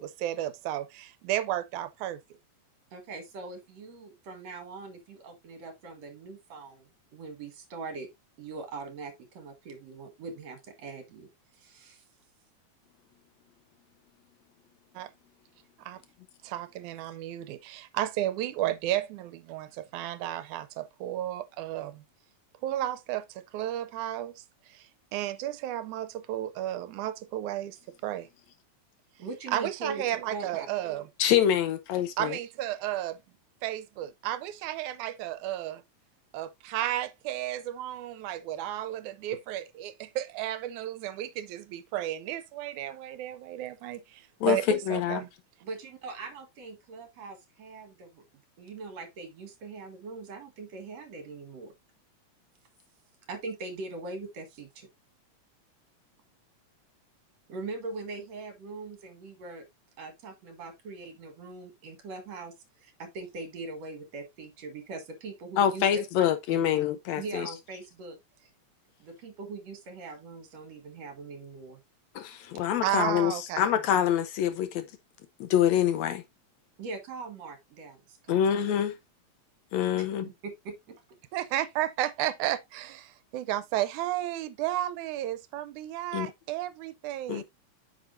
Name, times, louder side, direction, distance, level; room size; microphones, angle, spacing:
voice 1, 0.0-2.2 14.9-15.1 15.8-16.0 16.4-22.0 22.6-28.3 29.5-31.1 32.2-33.2 33.6-35.8 36.3-45.3 72.8-73.7 81.3-87.4, right 13 dB, 80° right, 2.1 m, -33 dB
voice 2, 2.9-8.1 8.4-11.3 11.6-12.0 29.2-30.0 30.3-30.7 45.6-48.2 48.6-51.7 53.3-54.9 57.5-59.7 60.0-62.5 62.8-66.0 66.5-66.6 67.2-68.5 69.0-71.8 76.8-78.4 80.0-80.1 80.4-81.0, right 3 dB, 60° right, 2.8 m, -41 dB
voice 3, 31.2-32.4 44.4-45.2 65.6-67.5 72.2-74.8 75.4-76.2 78.3-78.9 79.7-80.3 86.1-86.3 87.3-87.4, left 10 dB, 75° left, 1.9 m, -26 dB
8.8 x 6.1 x 2.5 m
omnidirectional pair, 3.4 m